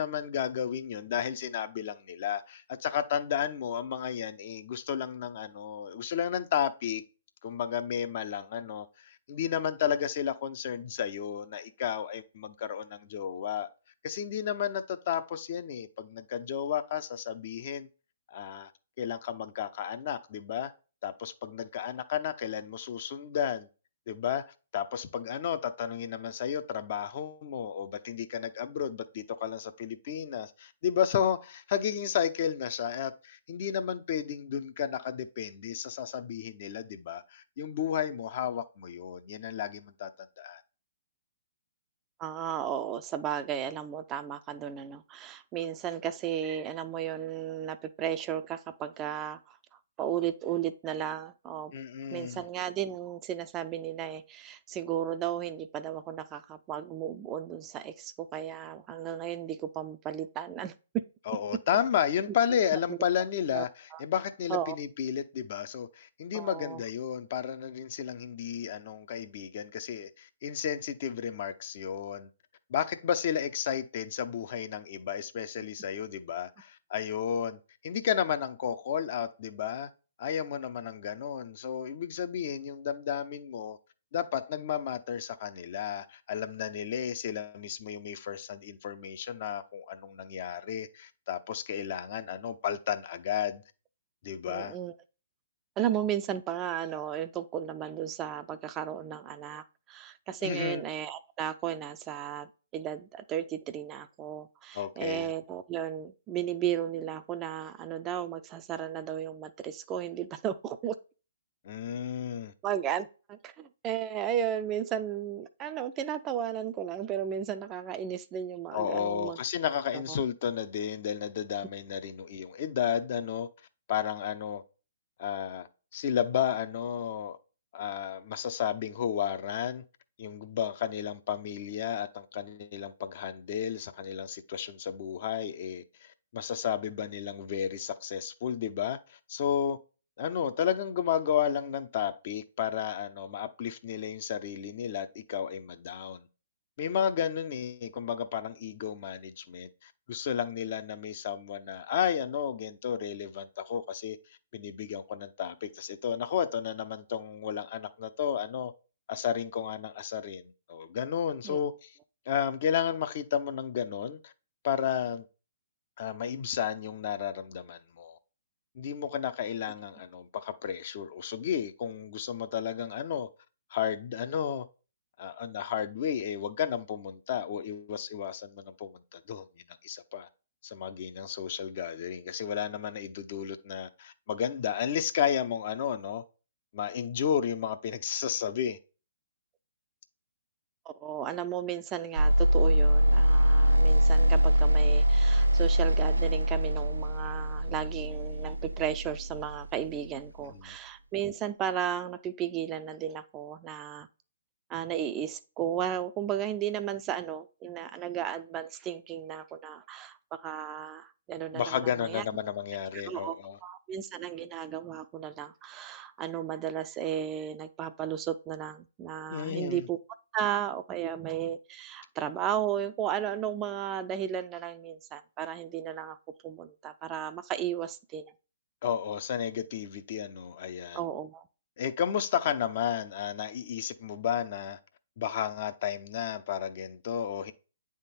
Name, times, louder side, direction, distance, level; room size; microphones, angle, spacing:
voice 1, 0.0-7.0 7.4-13.7 14.0-17.9 18.3-18.7 19.0-20.7 21.0-23.7 24.1-40.1 40.4-40.6 51.7-52.4 61.3-72.3 72.7-79.9 80.2-83.8 84.1-93.6 94.2-94.8 100.4-100.8 104.7-105.3 111.6-112.5 118.7-123.5 123.9-124.6 125.2-127.4 127.7-129.8 130.2-139.8 140.2-146.3 146.8-154.2 154.5-158.7 159.1-161.9 162.3-164.3 164.6-165.3 166.0-168.2 168.8-173.3 173.7-174.7 175.2-180.3 180.6-186.2 186.7-188.8 200.5-200.8 211.5-213.6 219.3-219.8 228.8-231.0 231.8-234.8 235.2-237.5, left 9 dB, 50° left, 0.6 m, -32 dB
voice 2, 42.2-49.6 50.0-51.7 52.1-61.0 62.9-63.0 63.5-63.6 63.9-64.0 64.5-64.8 66.3-66.8 94.5-94.9 95.8-111.0 112.6-119.4 119.9-120.2 161.4-161.6 190.9-204.1 204.7-212.2 213.1-213.3 213.6-220.0 220.3-226.2 226.4-228.3 230.9-231.4, right 10 dB, 25° right, 0.5 m, -34 dB
sound 1, 192.2-200.3, equal, 80° right, 0.5 m, -23 dB
8.8 x 3.6 x 4.2 m
figure-of-eight pair, 130°, 0 cm